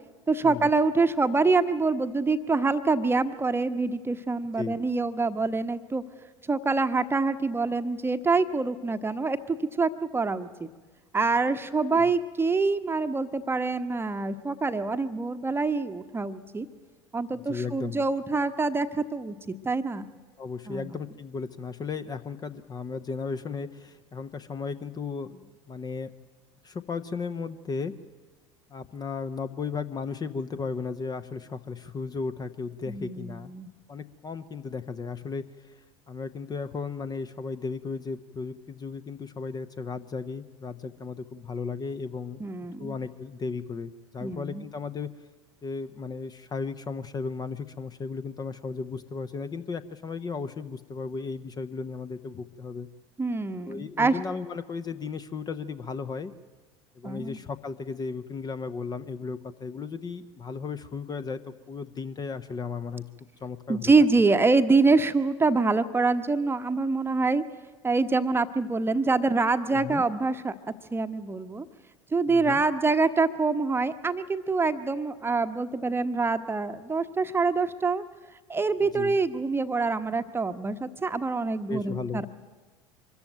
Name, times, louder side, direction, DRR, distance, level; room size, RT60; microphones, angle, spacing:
voice 1, 0.3-6.0 6.4-10.7 11.1-16.7 17.1-20.1 20.7-20.9 32.9-33.7 42.4-43.0 44.2-44.7 53.2-54.2 57.0-57.4 63.7-67.4 67.8-70.5 70.9-71.6 72.1-78.0 78.5-82.3, right 3 dB, 15° right, 9 dB, 1.0 m, -25 dB
voice 2, 17.3-18.0 20.4-26.1 26.6-27.9 28.7-33.5 33.9-35.5 36.1-42.4 42.8-45.1 45.6-52.9 53.7-56.3 57.0-61.4 61.7-63.0 63.4-63.9 69.7-70.0 72.3-72.6 78.8-79.2 81.7-82.2, left 5 dB, 25° left, 11 dB, 0.9 m, -35 dB
24.5 x 14.0 x 9.3 m, 1.4 s
figure-of-eight pair, 70°, 16 cm